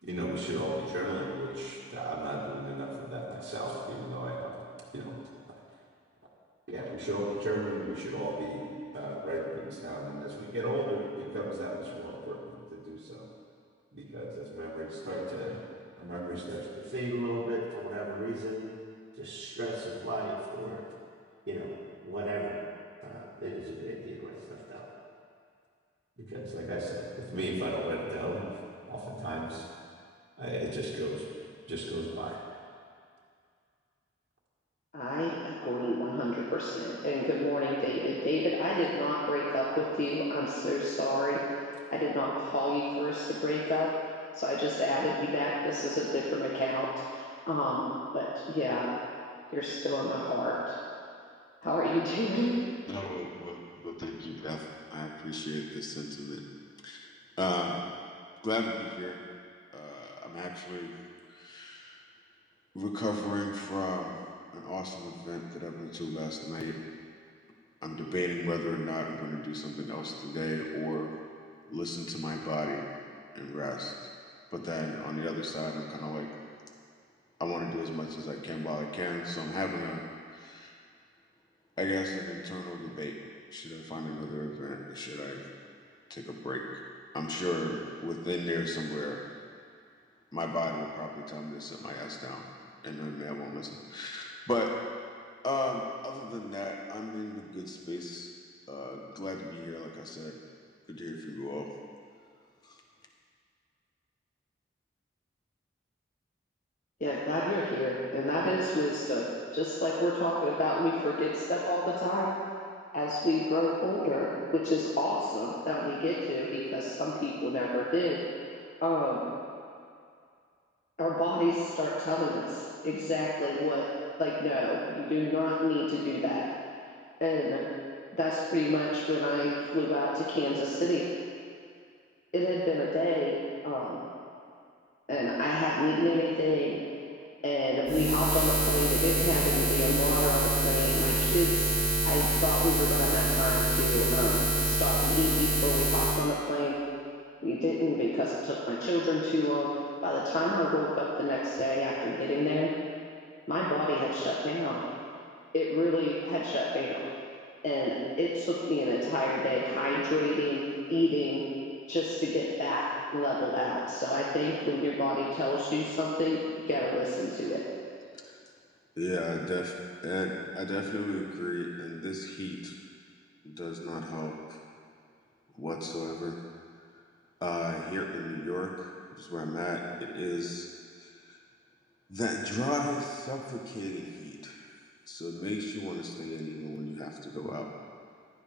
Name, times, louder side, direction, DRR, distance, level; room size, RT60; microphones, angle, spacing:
voice 1, 0.0-4.6 4.9-5.2 5.5-5.6 6.7-13.3 13.9-15.6 16.0-18.7 19.2-20.9 21.5-21.8 22.0-22.6 23.0-24.9 26.2-27.0 27.3-28.4 28.9-29.7 30.4-31.3 31.7-32.4, right 1 dB, 85° right, -6 dB, 1.9 m, -36 dB
voice 2, 34.9-43.9 44.4-47.8 48.1-48.9 49.5-50.8 51.6-52.6 107.0-109.3 109.5-112.3 112.9-118.2 118.8-119.2 121.0-123.9 124.2-126.4 127.2-127.6 128.1-131.1 132.3-133.4 133.6-134.0 135.1-136.8 137.4-141.8 142.0-146.8 147.4-149.7 150.0-152.7 153.5-154.8 155.5-157.0 157.6-161.4 161.9-162.8 163.1-166.4 166.7-167.6, left 1 dB, 45° left, -5 dB, 1.2 m, -29 dB
voice 3, 52.9-54.6 54.9-56.4 56.8-57.1 57.4-57.9 58.4-59.2 59.7-60.9 61.3-62.0 62.7-64.2 64.5-66.7 67.8-71.1 71.7-72.8 73.3-73.9 74.5-76.3 77.4-80.0 80.3-80.8 81.8-83.1 83.5-85.4 86.1-86.6 87.1-89.2 90.3-92.5 92.8-94.7 95.4-98.3 98.7-100.4 100.9-101.7 102.6-102.8 168.1-168.4 169.0-169.7 170.0-172.8 173.4-174.6 175.5-176.4 177.4-180.7 181.0-181.4 182.1-184.7 185.1-187.7, left 1 dB, 25° left, 1 dB, 1.1 m, -35 dB
Buzz, 137.9-146.2, right 1 dB, 5° right, 2.3 m, -27 dB
15.0 x 11.5 x 3.6 m, 2.2 s
head